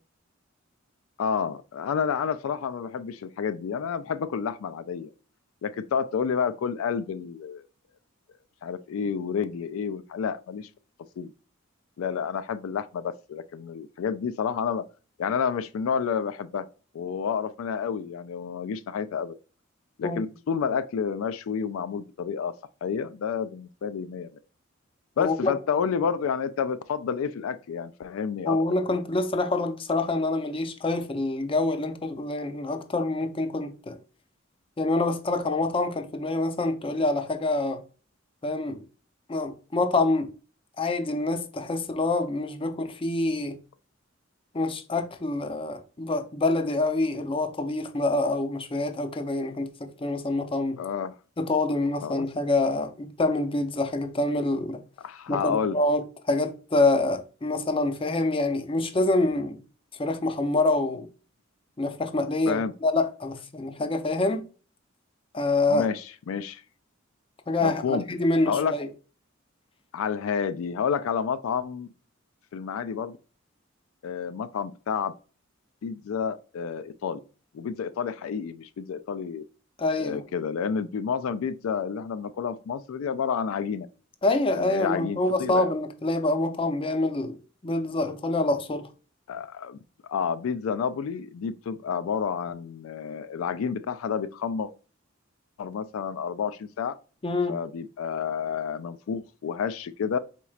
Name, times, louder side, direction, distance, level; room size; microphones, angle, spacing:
voice 1, 1.2-5.1 5.6-7.6 8.6-10.7 11.2-11.3 12.0-14.8 15.2-16.6 16.9-19.3 20.0-22.5 22.8-24.3 25.2-28.6 50.8-51.1 52.0-52.3 55.0-55.8 62.5-62.7 65.7-66.6 67.6-68.1 68.5-68.7 69.9-71.9 72.5-73.2 74.0-75.1 75.8-77.2 77.5-79.4 80.0-83.9 84.6-85.7 89.3-89.8 90.0-94.7 95.6-96.9 97.5-100.2, left 6 dB, 85° left, 0.3 m, -30 dB
voice 2, 25.2-25.5 28.5-34.0 34.8-37.8 38.4-38.8 39.3-40.3 40.8-43.6 44.5-50.8 51.4-54.8 55.3-59.6 60.0-61.1 61.8-64.5 65.3-65.9 67.5-68.9 79.8-80.2 84.2-87.4 87.6-88.9 97.2-97.6, left 2 dB, 25° left, 0.5 m, -26 dB
4.4 x 4.1 x 2.3 m
head